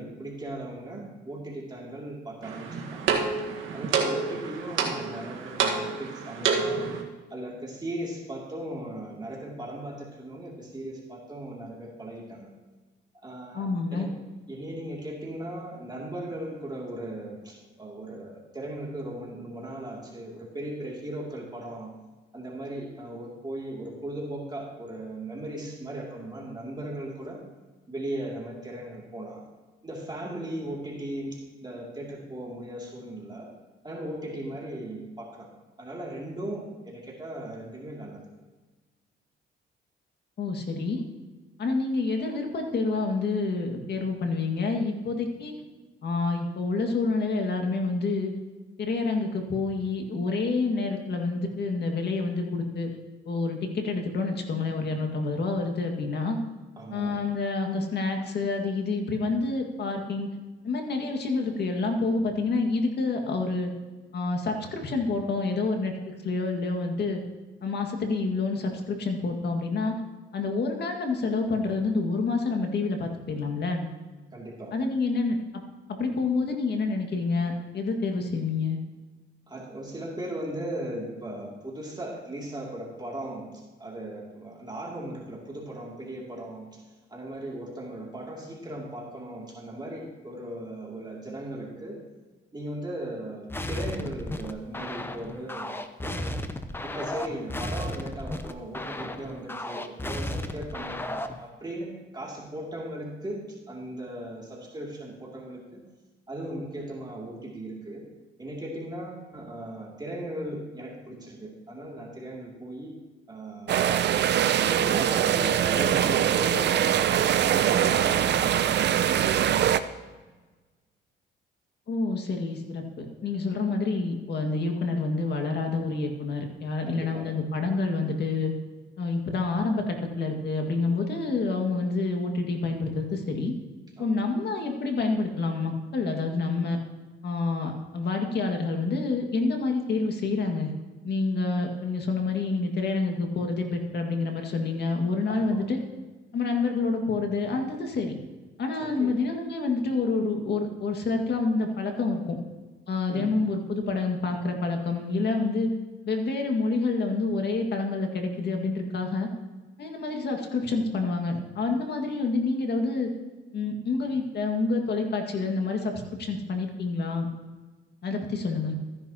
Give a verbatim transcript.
பிடிக்காதவங்க ஓடிடி தளங்கள் பார்க்க ஆரம்பிச்சிருக்காங்க. அதுல ஓடிடியும் நெட்ஃப்ளிக்ஸ், அமேசான் அதுல இருக்க சீரிஸ் பார்த்தும் நெறைய பேர் படம் பார்த்துட்டு இருந்தவங்க, இப்ப சீரிஸ் பார்த்தும் நெறைய பேர் பழகிட்டாங்க. ஆ ஆமாங்க. என் என்னைய நீங்க கேட்டீங்கன்னா, நண்பர்கள் கூட ஒரு அ ஒரு திரைகளுக்கு ரொம்ப ரொம்ப நாள் ஆச்சு. ஒரு பெரிய பெரிய ஹீரோக்கள் படம், அந்த மாரி அ ஒரு போய் ஒரு பொழுதுபோக்கா ஒரு மெமரீஸ் மாரி இருக்கணும்னா, நண்பர்கள் கூட வெளிய அந்த மாரி திரையரங்குக்கு போலாம். இந்த ஃபேமிலி, ஓடிடி இந்த தியேட்டருக்கு போக முடியாத சூழ்நிலை. அதனால ஓடிடி மாரி பார்க்கலாம். அதனால ரெண்டும் என்ன கேட்டா ரெண்டுமே நல்லது. ஓ! சரி. ஆனா நீங்க எத விருப்ப தேர்வா வந்து தேர்வு பண்ணுவீங்க? இப்போதைக்கு ஆ இப்போ உள்ள சூழ்நிலையில எல்லாருமே வந்து திரையரங்குக்கு போயி, ஒரே நேரத்துல வந்துட்டு இந்த விலைய வந்து குடுத்து, இப்போ ஒரு டிக்கெட் எடுத்துக்கிட்டோம்னு வச்சுக்கோங்களேன், ஒரு ரூ. இருநூற்று ஐம்பது வருது அப்டின்னா, ஆ ஆமா. அந்த அங்க ஸ்நாக்ஸு அது இது இப்டி வந்து பார்க்கிங் இந்த மாரி நெறைய விஷயங்கள் இருக்கு. எல்லாம் போக பார்த்தீங்கன்னா, இதுக்கு ஒரு ஆ சப்ஸ்கிரிப்ஷன் போட்டோம். ஏதோ ஒரு Netflixலயோ, இல்லயோ வந்து மாசத்துக்கு இவ்ளோன்னு சப்ஸ்கிரிப்ஷன் போட்டோம் அப்டின்னா, அந்த ஒரு நாள் நம்ம செலவு பண்றது வந்து இந்த ஒரு மாசம் நம்ம டிவில பார்த்துட்டு போயிரலாம்ல. கண்டிப்பா. அத நீங்க என்ன நெ அப் அப்படி போம்போது நீங்க என்ன நெனைக்கிறீங்க? எது தேர்வு செய்வீங்க? அது ஒரு சில பேர் வந்து இப்ப புதுசா ரிலீஸ் ஆகக்கூட படம், அது அந்த ஆர்வம் இருக்குல்ல. புது படம், பெரிய படம், அந்த மாரி ஒருத்தவங்களோட படம் சீக்கிரம் பார்க்கணும். அந்த மாரி ஒரு உள்ள ஜனங்களுக்கு, நீங்க வந்து திரையரங்குகளுக்கு முன்னாடி போறது உத்தமம். இப்ப சரி படம் லேட்டா வரட்டும், ஓடிடி எப்படியோ வந்துருச்சு, இவ்வளோ சப்ஸ்கிரைப் பண்றோம் அப்படின்னு காசு போட்டவங்களுக்கு, அந்த சப்ஸ்கிரிப்ஷன் போட்டவங்களுக்கு, அது ஒரு முக்கியத்துவமா ஓடிடி இருக்கு. என்ன கேட்டீங்கன்னா, அ திரையரங்குகள் எனக்கு பிடிச்சிருக்கு. அதனால நான் திரையரங்குகள் போயி அ பார்ப்பேன். ஓ! சரி, சிறப்பு. நீங்க சொல்ற மாதிரி இப்போ அந்த இயக்குனர் வந்து வளராத ஒரு இயக்குனர். யா இல்லன்னா கண்டிப்பா. வந்து அந்த படங்கள் வந்துட்டு அ இப்பதான் ஆரம்ப கட்டத்துல இருக்கு அப்படிங்கும்போது, அவங்க வந்து ஓடிடி பயன்படுத்துறது சரி. இப்போ ஆமா. நம்ம எப்படி பயன்படுத்தலாம்? மக்கள் அதாவது நம்ம ஆ வாடிக்கையாளர்கள் வந்து எந்த மாரி தேர்வு செய்றாங்க? நீங்க இப்ப நீங்க சொன்ன மாரி நீங்க திரையரங்குக்கு போறதே பெட்டர் அப்படிங்கிற மாரி சொன்னீங்க. ஒரு நாள் ஆமா. வந்துட்டு நம்ம நண்பர்களோட போறது, அந்த இது சரி. ஆனா ஓகே. நம்ம தினமுமே வந்துட்டு ஒரு ஒரு ஒரு ஒரு சிலருக்குலாம் வந்து இந்த பழக்கம் இருக்கும். ஆ ம். தினமும் ஒரு புது படம் பார்க்குற பழக்கம், இல்ல வந்து வெவ்வேறு மொழிகள்ல வந்து ஒரே தளங்கள்ல கிடைக்குது அப்படின்றதுக்காக, இந்த மாதிரி சப்ஸ்கிரிப்ஷன்ஸ் பண்ணுவாங்க. அந்த மாதிரி வந்து நீங்க ஏதாவது ம் உங்க வீட்ல, உங்க தொலைக்காட்சியில இந்த மாரி சப்ஸ்கிரிப்ஷன்ஸ் பண்ணியிருக்கீங்களா? அத பத்தி சொல்லுங்க.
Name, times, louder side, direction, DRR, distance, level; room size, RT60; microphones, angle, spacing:
voice 1, 0.0-3.2 3.7-6.9 7.3-12.5 13.2-14.1 14.5-22.0 22.3-27.4 27.9-29.5 29.8-33.5 33.8-35.5 35.8-38.3 56.8-57.2 74.3-74.8 79.5-86.8 87.1-92.0 92.5-96.4 96.8-105.8 106.3-108.1 108.4-113.0 113.3-114.3 114.6-119.5 126.9-127.3 134.0-134.3 145.3-145.7 148.8-149.2 153.1-153.4, right 1 dB, 20° right, -3 dB, 2.6 m, -37 dB
sound 1, 2.4-7.0, right 5 dB, 80° right, 1.5 m, -28 dB
voice 2, 13.5-14.1 40.4-41.0 41.6-45.5 46.0-48.3 48.8-52.9 53.3-56.4 56.9-60.3 60.6-63.7 64.1-67.2 67.6-69.9 70.3-73.9 74.7-75.6 76.0-78.8 121.9-128.5 129.0-133.5 134.0-136.8 137.2-140.7 141.0-145.8 146.3-148.2 148.6-152.4 152.9-155.7 156.1-159.3 159.8-163.1 163.5-165.9 166.2-167.3 168.0-168.8, left 3 dB, 55° left, 3 dB, 1.9 m, -28 dB
sound 2, 93.5-101.5, left 1 dB, 10° left, 0.7 m, -34 dB
sound 3, 113.7-119.8, right 10 dB, 60° right, 0.6 m, -23 dB
14.5 x 10.5 x 2.9 m, 1.3 s
cardioid pair, 90°, 20 cm